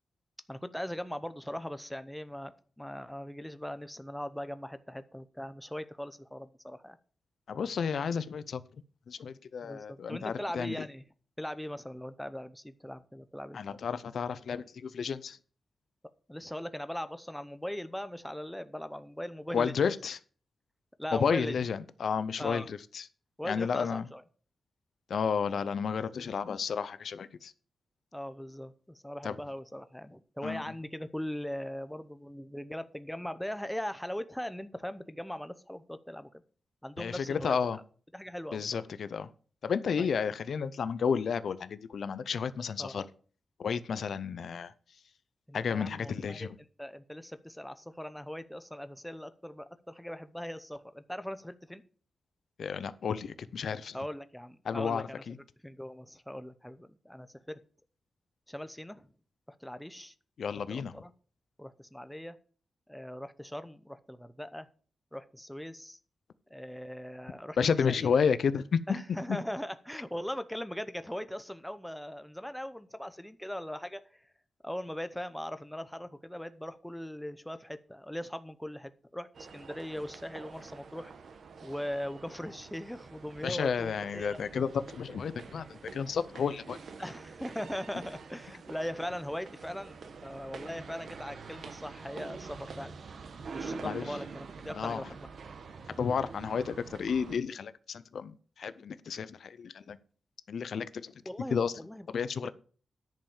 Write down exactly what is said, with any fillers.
انا كنت عايز اجمع برضو صراحه، بس يعني ايه، ما ما ما بيجيليش بقى نفسي ان انا اقعد بقى اجمع حته حته وبتاع، مش هوايتي خالص الحوارات دي صراحه يعني. بص، هي عايزه شويه صبر، عايزه شويه كده بالظبط. تبقى طب انت انت عارف بتلعب ايه بتعمل ايه. يعني؟ بتلعب ايه مثلا لو انت قاعد على البي سي بتلعب كده، بتلعب ايه؟ يعني لو تعرف هتعرف لعبه ليج اوف ليجندز. لسه اقول لك، انا بلعب اصلا على الموبايل بقى، مش على اللاب، بلعب على الموبايل، موبايل وايلد ليجند. دريفت. لا، موبايل موبايل ليجند. ليجند، اه مش وايلد اه. دريفت. موبايل يعني دريفت لا اصعب انا، شويه. اه لا لا انا ما جربتش العبها الصراحه، حاجه شبه كده. اه بالظبط، بس انا طب. بحبها قوي صراحه يعني، هوايه اه. عندي كده. كل برضه الرجاله بتتجمع بدايه، هي حلاوتها ان انت فاهم بتتجمع مع ناس صحابك وتقعد تلعب وكده، عندهم هي نفس فكرتها الهوايات بتاعتك، اه. دي حاجه حلوه قوي بالظبط صراحه. كده اه. طب انت ايه ايوه. يعني، خلينا نطلع من جو اللعب والحاجات دي كلها، ما عندكش هوايات مثلا اه. سفر؟ هواية مثلا آه، انت حاجة يا من عم الحاجات اللي والله، هي. انت انت لسه بتسأل على السفر. انا هوايتي اصلا الاساسيه اللي اكتر اكتر حاجه بحبها هي السفر. انت عارف انا سافرت فين؟ آه، لا قول لي، اكيد مش عارف صراحة. اقول لك يا عم، حابب اقول لك اعرف انا اكيد. سافرت فين جوه مصر. اقول لك حبيبي قلبي. انا سافرت شمال سيناء، رحت العريش، يلا رحت بينا. الغردقه، ورحت اسماعيليه، آه، رحت شرم، رحت الغردقه، رحت السويس، آه، رحت باشا دي مش بورسعيد. هواية كده. والله بتكلم بجد، كانت هوايتي اصلا من اول ما، من زمان قوي، من سبع سنين كده ولا حاجه. اول ما بقيت فاهم اعرف ان انا اتحرك وكده، بقيت بروح كل شويه في حته، وليا اصحاب من كل حته. رحت اسكندريه والساحل ومرسى مطروح و- وكفر الشيخ باشا ودمياط يعني ده, ده والغردقه. كده الطبخ مش هوايتك بقى، ده ده كده الطبخ هو اللي هوايتك. لا هي فعلا هوايتي فعلا. آه، والله هي فعلا جت على الكلمه الصح، هي السفر فعلا، مش طب طبخ معلش. ولا الكلام ده. دي اكتر حاجه اه. بحبها. حابب اعرف عن هوايتك اكتر، ايه ايه اللي خلاك مثلا تبقى حابب انك تسافر، ايه اللي خلاك، ايه اللي خلاك تبقى كده والله اصلا والله طبيعة شغلك.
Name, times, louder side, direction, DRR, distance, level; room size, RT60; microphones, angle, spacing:
voice 1, 0.5-7.0 9.6-11.0 11.4-13.6 16.3-19.7 21.0-21.7 22.4-22.7 23.4-24.2 28.1-36.3 36.8-37.8 38.1-38.8 40.0-40.1 42.8-42.9 45.5-46.5 46.8-51.8 53.9-55.2 55.6-57.6 58.5-59.1 59.5-60.1 60.5-61.1 61.6-62.4 62.9-64.7 65.1-66.0 66.5-68.1 68.9-74.3 74.6-81.1 81.6-84.4 87.0-93.0 93.5-95.3 101.2-102.1 102.4-102.5, equal, 5° left, 11 dB, 0.7 m, -40 dB
voice 2, 7.5-8.6 9.1-10.7 13.5-15.4 19.5-20.2 21.1-23.0 23.4-24.1 25.1-27.5 29.2-29.3 30.4-30.6 37.0-37.8 38.5-39.3 39.6-43.1 43.6-44.7 45.5-46.5 52.6-54.0 54.7-55.3 60.4-60.9 67.6-68.8 83.4-86.8 93.8-94.0 94.7-95.0 96.0-100.0 100.5-101.1 101.5-101.7 102.1-102.5, left 6 dB, 65° left, 15 dB, 0.5 m, -31 dB
sound 1, 79.3-97.4, right 5 dB, 60° right, 1.0 m, -46 dB
10.5 x 5.5 x 7.1 m, 0.42 s
wide cardioid pair, 155°, 0 cm